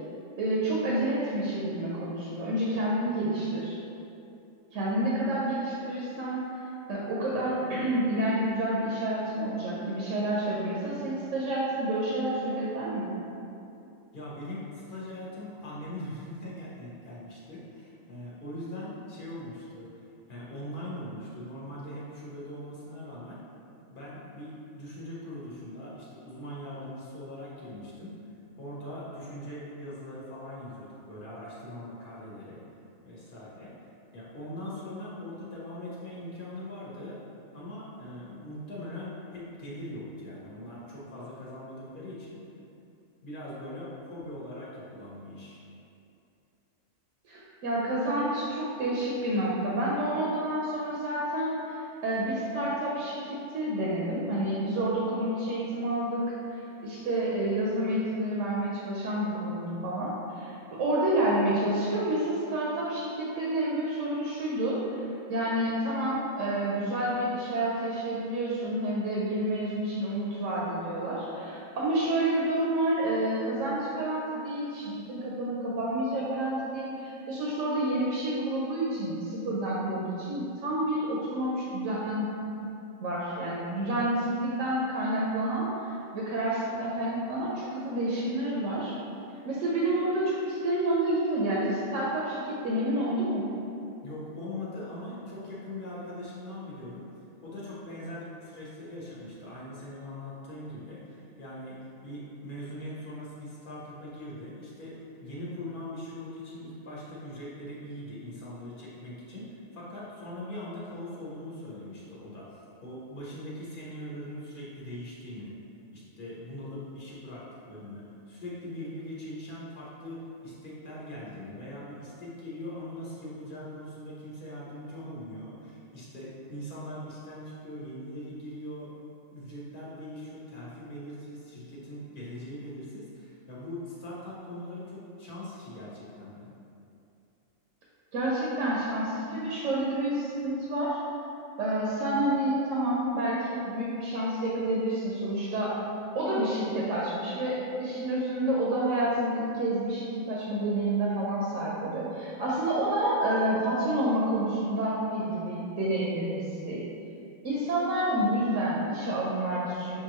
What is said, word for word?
Eee, çok acele etme işe girme konusunda. Önce kendini geliştir. Kendini ne kadar geliştirirsen, eee, o kadar ileride güzel bir iş hayatın olacak gibi şeyler söyledim. Mesela senin staj hayatında böyle şeyler söylediler mi? Ya benim staj hayatım pandemi dönemine gel- denk gelmişti. Ee, o yüzden şey olmuştu. e, online olmuştu. Normalde hem şubede olmasına rağmen ben bir düşünce kuruluşunda işte uzman yardımcısı olarak girmiştim. Orada düşünce yazıları falan yazıyorduk, böyle araştırma makaleleri vesaire. Ya ondan sonra orada devam etme imkanı vardı ama e, muhtemelen pek gelir yoktu yani. Onlar çok fazla kazanmadıkları için biraz böyle hobi olarak yapılan bir iş. Ya kazanç çok değişik bir nokta. Ben de o noktadan sonra zaten e, bir startup şirketi denedim. Hani biz orada kodun içi eğitimi aldık. İşte e, yazılım eğitimleri vermeye çalışan bir kurumdu falan. Orada ilerlemeye çalıştık ama mesela startup şirketlerin en büyük sorunu şuydu. Yani tamam, e, güzel bir iş hayatı yaşayabiliyorsun, hem de yeni mezun için umut vaat ediyorlar. Ama şöyle bir durum var, e, kazancı garanti değil, şirketin kapanıp kapanmayacağı garanti değil. Ve sonuçta orada yeni bir şey kurulduğu için, sıfırdan kurulduğu için tam bir oturmamış düzen var. Yani düzensizlikten kaynaklanan ve kararsızlıktan kaynaklanan çok hızlı değişimler var. Mesela benim orada çok hislerim yanında gitmedi. Yani hiç startup şirket deneyimin oldu mu? Yok, olmadı ama çok yakın bir arkadaşımdan biliyorum. O da çok benzer süreçleri yaşamıştı. Aynı senin anlattığın gibi. Yani bir mezuniyet sonrası bir startup'a girdi. İşte yeni kurulan bir şey olduğu için ilk başta ücretleri iyiydi insanları çekmek için. Fakat sonra bir anda kaos olduğunu söylemişti o da. O başındaki seniorların sürekli değiştiğini, işte bunalıp işi bıraktıklarını, sürekli birbiriyle çelişen farklı istekler geldiğini veya bir istek geliyor ama nasıl yapılacağı konusunda kimse yardımcı olmuyor. İşte insanlar işten çıkıyor, yenileri giriyor, ücretler değişiyor, terfi belirsiz, şirketin geleceği belirsiz. Ya bu startup konuları çok şans işi gerçekten de. Gerçekten şans işi ve şöyle de bir sıkıntı var. Ee, sen hani tamam, belki büyük bir şans yakalayabilirsin sonuçta. O da bir şirket açmış ve işin özünde o da hayatında ilk kez bir şirket açma deneyimine falan sahip oluyor. Aslında o da e, patron olma konusunda bir gibi deneyimli birisi değil. İnsanlar da bu yüzden işe alımlarda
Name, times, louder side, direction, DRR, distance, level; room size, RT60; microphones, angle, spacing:
voice 1, 0.4-3.8 4.7-13.1 47.2-56.3 56.8-65.0 65.3-82.3 82.6-82.7 83.0-85.7 86.1-88.9 89.4-93.5 138.1-141.0 141.6-145.7 146.1-156.8 157.4-160.0, right 1 dB, 70° right, -5 dB, 1.0 m, -29 dB
voice 2, 14.1-19.9 20.3-23.4 23.9-28.1 28.6-32.6 33.0-33.9 34.1-37.2 37.5-42.4 43.2-45.6 94.0-97.1 97.4-115.5 115.9-128.9 129.3-136.5, left 1 dB, 40° left, -7 dB, 1.1 m, -41 dB
6.7 x 2.6 x 2.9 m, 2.7 s
omnidirectional pair, 1.4 m